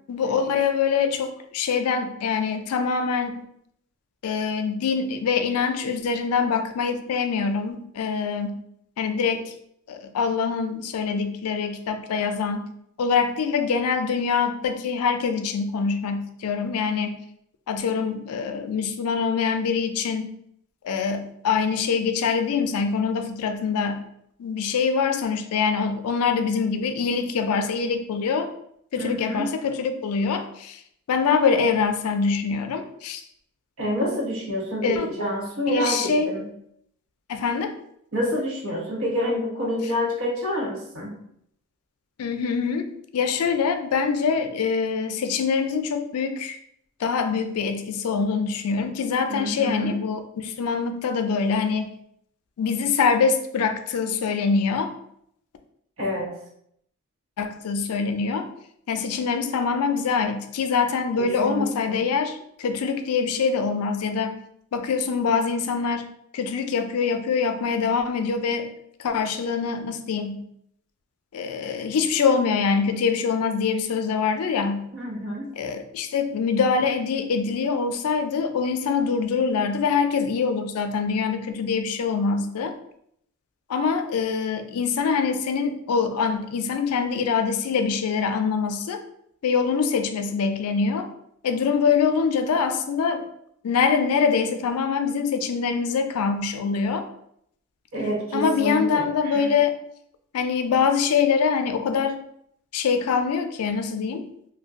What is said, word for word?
Bu olaya böyle çok şeyden yani tamamen e, din ve inanç üzerinden bakmayı sevmiyorum. E, yani direkt e, Allah'ın söyledikleri kitapta yazan olarak değil de genel dünyadaki herkes için konuşmak istiyorum. Yani atıyorum e, Müslüman olmayan biri için e, aynı şey geçerli değil mi? Sanki onun da fıtratında bir şey var sonuçta. Yani on- onlar da bizim gibi iyilik yaparsa iyilik buluyor, Hı kötülük hı. yaparsa kötülük buluyor. Ben daha böyle evrensel düşünüyorum. E, nasıl düşünüyorsun E, peki Cansu? bir Merak şey ettim. efendim. Nasıl düşünüyorsun? Peki hani bu konuyu birazcık açar mısın? Hı hı hı. Ya şöyle bence e, seçimlerimizin çok büyük daha büyük bir etkisi olduğunu düşünüyorum ki Hı zaten şey hı. hani bu Müslümanlıkta da böyle hani bizi serbest bıraktığı söyleniyor. Evet, Bıraktığı söyleniyor. Yani seçimlerimiz tamamen bize ait ki zaten böyle olmasaydı kesinlikle. eğer kötülük diye bir şey de olmaz ya da bakıyorsun bazı insanlar kötülük yapıyor, yapıyor, yapmaya devam ediyor ve karşılığını nasıl diyeyim? Ee, hiçbir şey olmuyor yani kötüye bir şey olmaz diye bir söz de vardır ya. Hı hı. Ee, işte müdahale edi- ediliyor olsaydı o insanı durdururlardı ve herkes iyi olur zaten. Dünyada kötü diye bir şey olmazdı. Ama e, insana hani senin o an, insanın kendi iradesiyle bir şeyleri anlaması ve yolunu seçmesi bekleniyor. E, durum böyle olunca da aslında nere, neredeyse tamamen bizim seçimlerimize kalmış oluyor. Evet, Ama bir kesinlikle. yandan da böyle hani bazı şeylere hani o kadar şey kalmıyor ki nasıl diyeyim?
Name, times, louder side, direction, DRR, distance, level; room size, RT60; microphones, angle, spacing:
voice 1, 0.1-3.4 4.2-8.6 9.0-9.5 9.9-12.6 13.0-17.1 17.7-20.3 20.8-24.0 24.4-28.5 28.9-30.8 31.1-33.2 34.8-35.1 35.7-36.3 37.3-37.7 42.2-46.6 47.0-51.9 52.6-54.9 57.4-58.5 58.9-64.3 64.7-66.1 66.3-68.7 69.0-70.4 71.3-74.8 75.5-82.7 83.7-89.0 89.4-91.1 91.4-93.2 93.6-97.1 98.3-99.7 100.3-102.2 102.7-104.3, left 5 dB, 80° left, 7 dB, 0.4 m, -24 dB
voice 2, 29.0-29.5 33.8-36.4 38.1-41.2 49.3-49.9 56.0-56.3 61.2-62.0 74.9-75.5 97.9-99.5, equal, 65° right, -3 dB, 1.0 m, -28 dB
2.4 x 2.2 x 3.5 m, 0.72 s
head